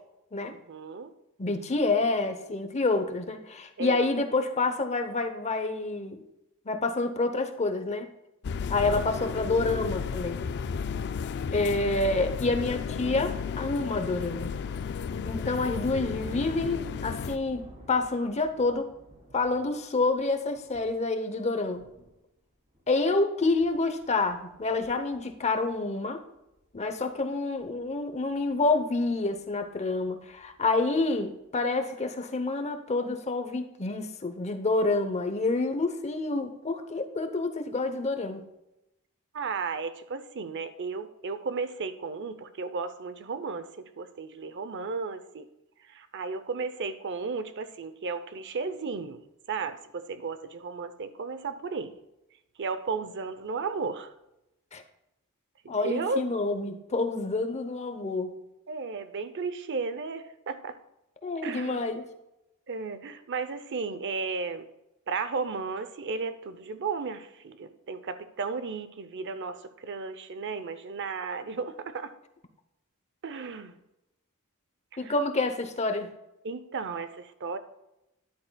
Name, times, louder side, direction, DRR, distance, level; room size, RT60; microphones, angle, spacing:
voice 1, 0.5-1.1 3.8-4.1 23.0-23.2 39.3-43.7 44.0-45.5 45.8-49.2 49.5-51.9 52.6-54.1 55.6-56.3 58.7-60.8 61.4-61.8 62.7-64.7 65.1-72.1 73.2-73.8 75.0-75.1 76.4-77.6, right 4 dB, 55° right, 11 dB, 0.6 m, -34 dB
voice 2, 1.4-6.2 6.6-8.1 8.7-10.4 11.5-14.5 15.2-17.6 17.9-18.9 19.3-21.9 22.9-26.2 26.7-38.5 54.7-54.8 55.7-58.4 61.2-62.1 75.0-76.1, left 3 dB, 30° left, 7 dB, 0.7 m, -28 dB
sound 1, 8.4-17.4, left 6 dB, 50° left, 0.3 m, -33 dB
sound 2, 15.4-21.3 21.6-23.2 23.5-26.1 26.4-31.2 31.4-31.7, equal, 30° right, 2.4 m, -54 dB
12.5 x 10.5 x 2.3 m, 0.91 s
head